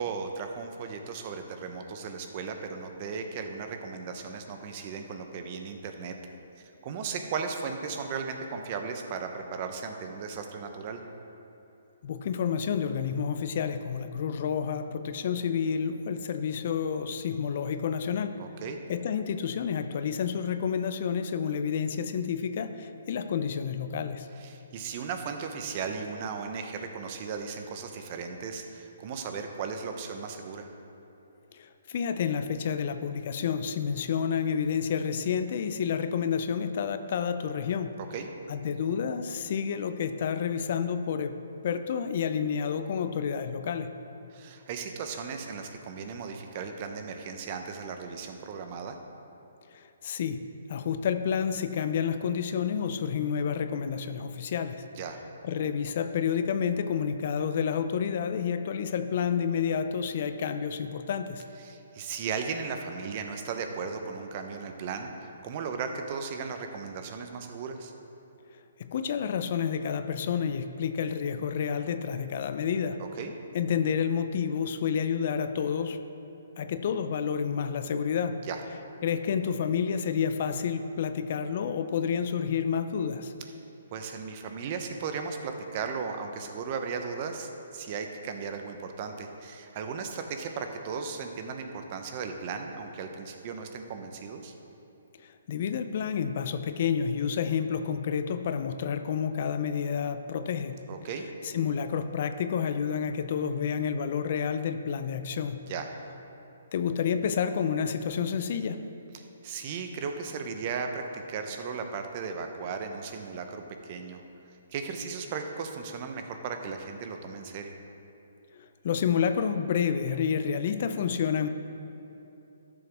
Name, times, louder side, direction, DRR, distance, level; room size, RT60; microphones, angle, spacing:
voice 1, 0.0-6.1 6.6-11.0 18.4-18.8 24.4-30.7 38.0-38.3 44.3-49.0 55.0-55.2 61.6-65.1 65.4-67.9 73.0-73.3 78.4-78.6 83.9-94.5 100.9-101.2 105.7-105.9 109.1-114.2 114.7-117.7, right 5 dB, 40° right, 5 dB, 0.8 m, -36 dB
voice 2, 12.0-18.4 18.9-24.3 31.5-38.0 38.5-43.9 49.7-54.9 55.4-61.4 68.8-73.0 73.5-76.0 76.6-78.4 79.0-83.3 95.2-100.8 101.4-105.6 106.7-108.8 118.5-121.5, left 7 dB, 50° left, 10 dB, 0.5 m, -29 dB
12.0 x 7.1 x 3.5 m, 3.0 s
hypercardioid pair, 145°, 0 cm